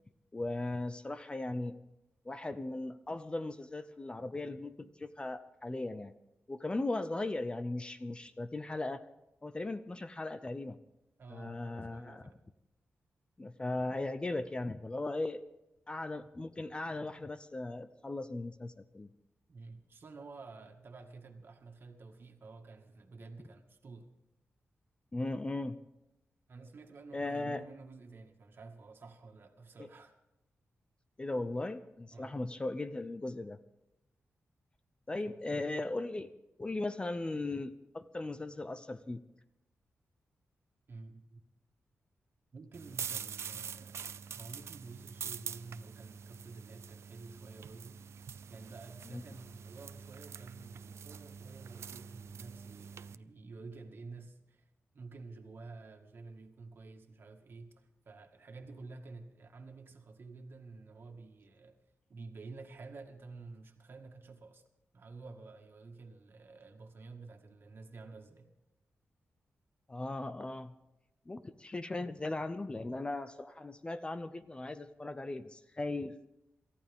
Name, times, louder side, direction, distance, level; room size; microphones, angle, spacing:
voice 1, 0.3-1.8 2.2-6.1 6.5-9.0 9.4-10.8 11.3-12.2 13.4-15.4 15.9-19.1 25.1-25.8 27.1-27.6 31.2-33.6 35.1-36.3 36.6-39.2 49.1-49.2 69.9-70.7 71.3-76.3, left 2 dB, 20° left, 0.6 m, -38 dB
voice 2, 11.2-12.4 19.5-24.1 26.5-30.2 32.1-32.4 35.2-35.4 40.9-41.4 42.5-48.0 48.5-54.7 54.9-61.8 62.1-64.6 64.9-68.5, right 3 dB, 50° right, 1.9 m, -50 dB
sound 1, 42.7-53.2, right 7 dB, 70° right, 0.5 m, -45 dB
28.0 x 14.0 x 3.6 m
wide cardioid pair, 120°, 5 cm